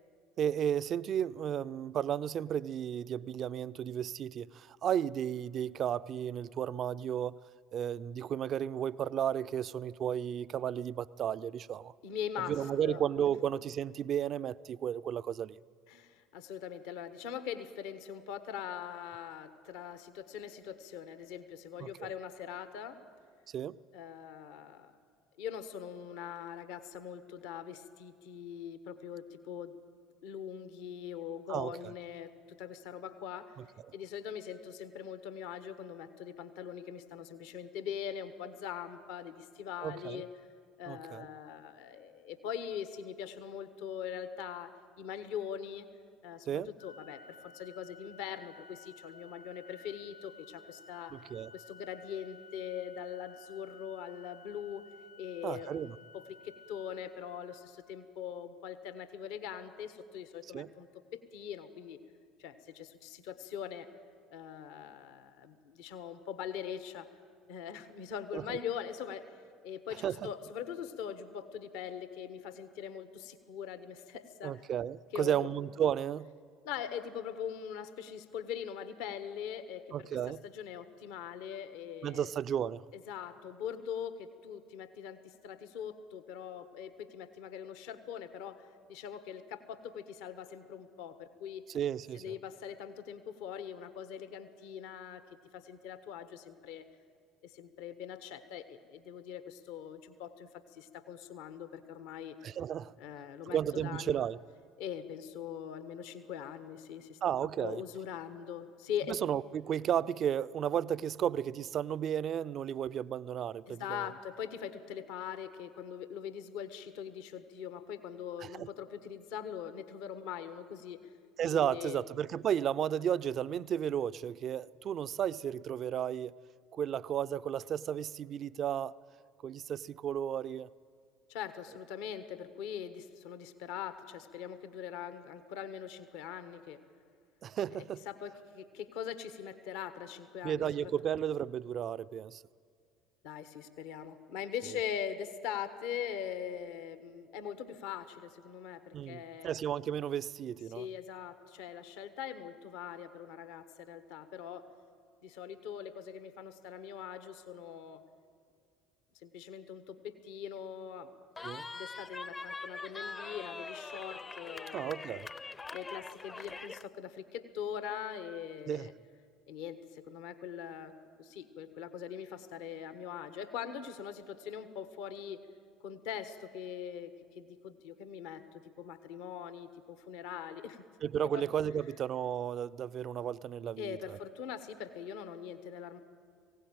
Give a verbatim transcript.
E e senti, ehm, parlando sempre di di abbigliamento, di vestiti, hai dei dei capi nel tuo armadio, ehm, di cui magari mi vuoi parlare che sono i tuoi cavalli di battaglia, diciamo? I miei Ovvero must. magari quando quando ti senti bene metti que quella cosa lì. Assolutamente. Allora, diciamo che differenzio un po' tra tra situazione e situazione. Ad esempio, se voglio Okay. fare una serata, Sì. ehm, io non sono una ragazza molto da vestiti proprio tipo lunghi o Ah, okay. gonne, tutta questa roba qua, Okay. e di solito mi sento sempre molto a mio agio quando metto dei pantaloni che mi stanno semplicemente bene, un po' a zampa, degli Okay. stivali, Okay. ehm, e poi sì, mi piacciono molto in realtà i maglioni, ehm, Sì. soprattutto, vabbè, per forza di cose d'inverno, per cui sì, c'ho il mio maglione preferito che c'ha questa Okay. questo gradiente dall'azzurro al blu, Ah, e carino. un po' fricchettone, però allo stesso tempo un po' alternativo elegante. Sotto di solito Sì. metto un toppettino, quindi cioè se c'è su situazione, ehm, diciamo un po' ballereccia, ehm, mi tolgo il maglione, insomma, e poi c'ho sto soprattutto sto giubbotto di pelle che mi fa sentire molto sicura di me stessa, Okay. che Cos'è, un ho montone? no, è è tipo proprio una specie di spolverino, ma di pelle, e che per questa Okay. stagione è ottimale, Mezza e stagione. esatto, bordeaux che tu ti metti tanti strati sotto, però e poi ti metti magari uno sciarpone, però diciamo che il cappotto poi ti salva sempre un po', per cui Sì, sì, se sì. devi passare tanto tempo fuori una cosa elegantina che ti fa sentire a tuo agio è sempre è sempre ben accetta, e e devo dire questo giubbotto infatti si sta consumando perché ormai, ehm, lo Da quanto metto tempo da ce l'hai? eh, penso almeno cinque anni, sì, si sta Ah, proprio okay. usurando. Sì, Poi e sono que quei capi che una volta che scopri che ti stanno bene, non li vuoi più abbandonare praticamente. Esatto, e poi ti fai tutte le pare che quando ve lo vedi sgualcito che dici: "Oddio, ma poi quando non potrò più utilizzarlo ne troverò mai uno così". Esatto, esatto, E perché poi la moda di oggi è talmente veloce che tu non sai se ritroverai quella cosa con la stessa vestibilità, con gli stessi colori. certo, assolutamente, per cui dis sono disperata, cioè speriamo che durerà an ancora almeno cinque anni, che e chissà poi che che cosa ci si metterà tra cinque Beh, anni dai, Ecoperle soprattutto. dovrebbe durare penso. Dai, sì, speriamo. Ma Sì. invece d'estate, mhmm, è molto più facile secondo me, Mh. Eh, perché siamo anche meno vestiti, sì, no? esatto, cioè la scelta è molto varia per una ragazza in realtà, però di solito le cose che mi fanno stare a mio agio sono semplicemente un toppettino, a Sì. d'estate mi metto anche una gonnellina, degli short, Ah, okay. le classiche Birkenstock da fricchettona, Sì. e e niente, secondo me quel sì, que quella cosa lì mi fa stare a mio agio. E quando ci sono situazioni un po' fuori contesto che che dico: "Oddio, che mi metto?" Tipo matrimoni, tipo funerali, Sì, però quelle cose capitano da davvero una volta nella Eh, per vita, ecco. fortuna sì, perché io non ho niente nell'arm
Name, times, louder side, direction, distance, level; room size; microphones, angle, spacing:
voice 1, 0.4-7.4 7.7-11.9 12.5-15.6 21.8-21.9 23.5-23.8 31.5-31.8 39.8-40.2 40.9-41.3 46.5-46.7 51.1-51.5 55.4-56.0 60.5-60.7 68.3-68.6 70.0-70.3 74.4-76.3 79.9-80.4 82.0-82.8 91.7-92.3 102.4-102.9 103.5-104.4 107.2-107.8 109.1-114.1 118.4-118.7 121.4-126.3 126.7-128.9 129.4-130.7 137.4-138.0 140.4-142.4 148.9-150.9 161.4-161.7 164.7-165.3 168.7-168.9 181.0-184.2, right 9 dB, 45° right, 0.5 m, -33 dB
voice 2, 12.0-13.0 13.3-13.4 15.9-23.0 23.9-24.9 25.4-29.7 30.2-40.3 40.8-45.9 46.2-51.2 51.5-54.9 55.2-60.9 61.1-62.0 62.4-63.9 64.3-67.1 67.5-74.6 75.1-75.5 76.6-82.3 82.9-91.6 92.1-95.2 95.5-96.8 97.4-102.4 103.0-104.2 104.8-107.2 107.6-109.2 113.7-121.1 121.5-122.0 131.3-136.8 137.7-140.9 143.2-149.5 150.7-154.7 155.2-158.0 159.2-161.1 161.7-164.9 165.7-168.9 169.5-170.9 171.2-175.4 175.8-180.8 181.3-181.5 183.8-186.0, left 8 dB, 65° left, 1.3 m, -42 dB
Organ, 46.8-57.8, left 5 dB, 85° left, 5.5 m, -55 dB
Cheering, 161.4-166.9, left 4 dB, 25° left, 0.7 m, -43 dB
22.0 x 17.0 x 9.0 m
figure-of-eight pair, 60°, 0 cm